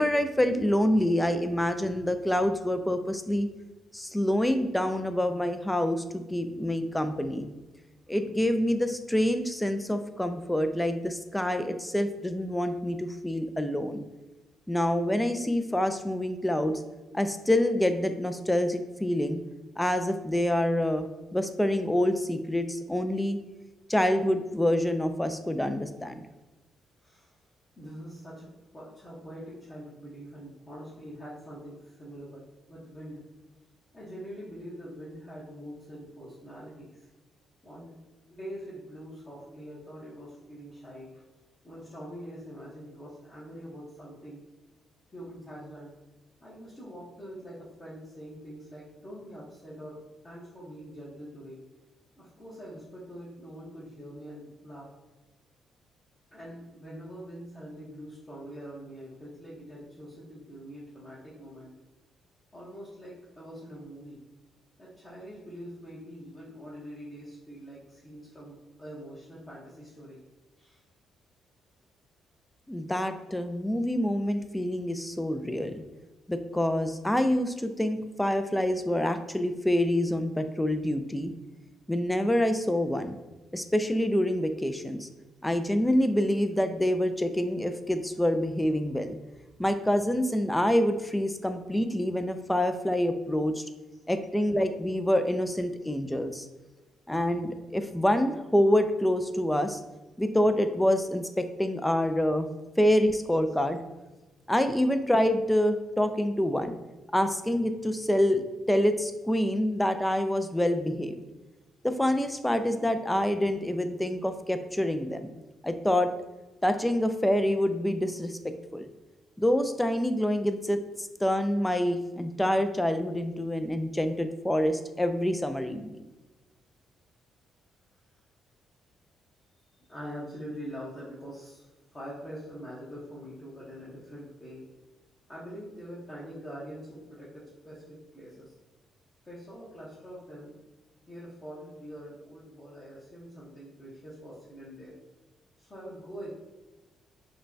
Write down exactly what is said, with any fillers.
Whenever I felt lonely, I imagined the clouds were purposely slowing down above my house to keep me company. It gave me the strange sense of comfort, like the sky itself didn't want me to feel alone. Now, when I see fast moving clouds, I still get that nostalgic feeling as if they are uh, whispering old secrets only childhood version of us could understand. This is such a, po- a poetic childhood belief, and honestly, it had something similar but with wind. I genuinely believe the wind had moods and personalities. One days it blew softly, I thought it was feeling shy. On stormy days, I imagined it was angry about something humans has done. I used to walk to it like a friend, saying things like, "Don't be upset," or "Thanks for being gentle today." Of course, I whispered to it, no one could hear me, and laughed. And whenever wind suddenly blew strongly around me, I felt like it had chosen to give me a dramatic moment, almost like I was in a movie. That childish belief made me even ordinary days feel like scenes from an emotional fantasy story. That uh, movie moment feeling is so real because I used to think fireflies were actually fairies on patrol duty whenever I saw one, especially during vacations. I genuinely believed that they were checking if kids were behaving well. My cousins and I would freeze completely when a firefly approached, acting like we were innocent angels. And if one hovered close to us, we thought it was inspecting our uh, fairy scorecard. I even tried uh, talking to one, asking it to sell, tell its queen that I was well behaved. The funniest part is that I didn't even think of capturing them. I thought touching a fairy would be disrespectful. Those tiny glowing insects turned my entire childhood into an enchanted forest every summer evening. I absolutely love that because fireflies were magical for me too, but in a different way. I believe they were tiny guardians who protected specific places. If I saw a cluster of them near a fallen tree or an old wall, I assumed something precious was hidden there. So I would go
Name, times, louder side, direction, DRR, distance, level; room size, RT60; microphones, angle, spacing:
voice 1, 0.0-3.5 3.9-7.5 8.1-14.0 14.7-16.8 17.1-19.4 19.8-23.4 23.9-26.2 72.7-75.8 76.3-81.3 81.9-83.2 83.5-85.1 85.4-89.2 89.6-93.6 94.1-96.5 97.1-99.8 100.2-102.5 102.8-103.8 104.5-106.8 107.1-111.2 111.8-115.3 115.6-116.1 116.6-118.9 119.4-126.1, left 1 dB, 10° left, 8 dB, 0.3 m, -26 dB
voice 2, 27.0-27.3 27.8-28.5 28.7-33.2 33.9-37.1 37.6-38.0 38.3-41.2 41.6-44.4 45.1-45.9 46.4-50.0 50.2-51.6 52.2-54.9 56.3-61.7 62.5-64.2 64.8-70.2 70.6-70.8 129.8-131.6 131.9-134.6 135.3-138.5 139.2-140.5 141.1-144.9 145.6-146.3, equal, 25° left, -8 dB, 0.9 m, -44 dB
5.1 x 2.2 x 2.6 m, 1.1 s
cardioid pair, 90°, 0 cm